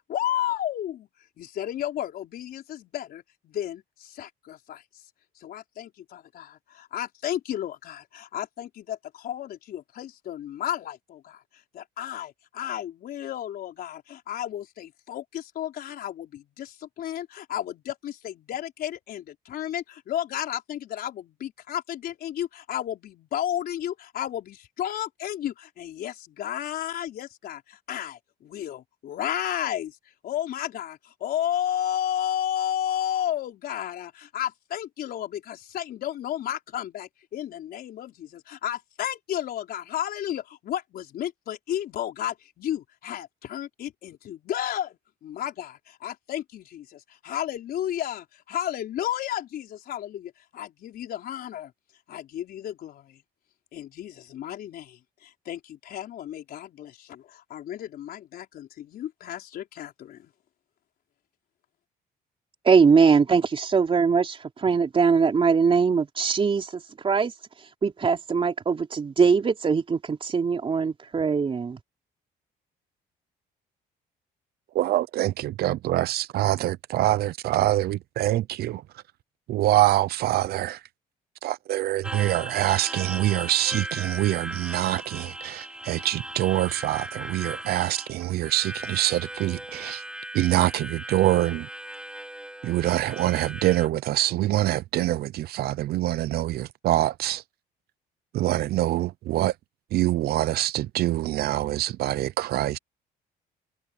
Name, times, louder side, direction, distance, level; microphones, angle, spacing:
voice 1, 0.1-1.1 1.4-4.8 5.4-11.4 11.7-30.0 30.2-51.7 52.1-53.2 53.7-60.3, left 11 dB, 65° left, 4.3 m, -33 dB
voice 2, 62.7-67.3 67.8-71.8, right 5 dB, 30° right, 3.7 m, -21 dB
voice 3, 74.7-78.8 79.5-80.8 81.4-90.0 90.3-91.7 92.6-97.4 98.3-99.5 99.9-102.8, right 15 dB, 70° right, 0.7 m, -25 dB
Harmonica, 82.0-93.9, right 1 dB, 5° right, 5.2 m, -38 dB
cardioid pair, 110°, 17 cm